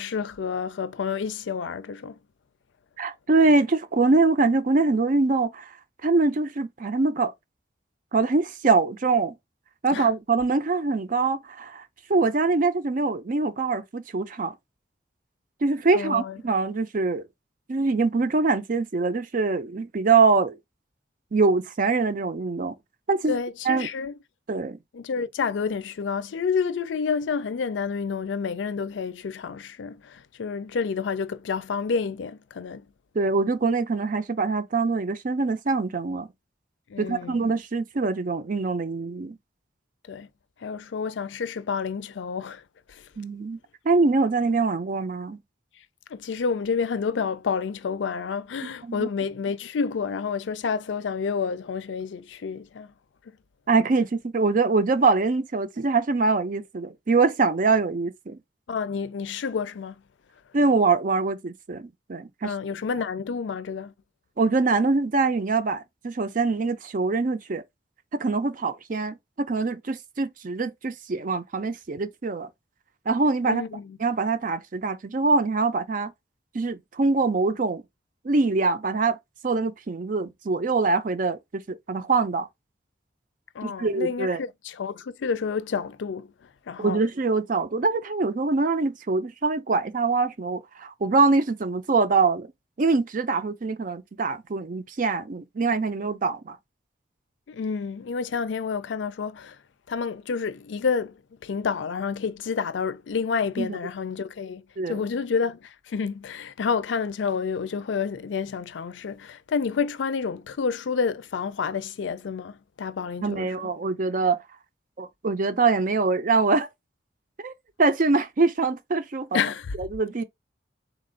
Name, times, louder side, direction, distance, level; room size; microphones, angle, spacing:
voice 1, 0.0-2.2 9.9-10.1 15.9-16.4 23.3-24.1 24.9-32.8 36.9-37.4 40.1-40.3 40.6-42.6 42.9-43.0 46.1-52.9 58.7-59.9 62.4-63.9 73.5-74.0 83.5-86.3 86.7-87.0 97.5-99.6 99.9-101.2 101.4-113.7 119.3-119.8, left 5 dB, 85° left, 0.4 m, -29 dB
voice 2, 3.0-5.7 6.0-7.3 8.1-9.4 9.8-11.8 12.1-14.5 15.6-17.2 17.7-20.6 21.3-22.7 23.1-23.4 23.6-23.9 24.5-24.8 33.1-36.3 37.0-39.4 43.2-43.6 43.8-45.4 48.8-49.1 53.7-58.4 60.5-62.5 64.4-67.6 68.1-72.5 73.1-73.6 74.0-76.1 76.5-77.8 78.2-79.2 79.4-82.5 83.6-84.4 86.8-92.5 92.8-96.6 103.6-103.8 104.8-105.0 113.2-114.4 115.0-116.7 117.4-117.5 117.8-119.4 119.8-120.2, right 3 dB, 45° right, 0.5 m, -24 dB
4.0 x 2.5 x 3.7 m
head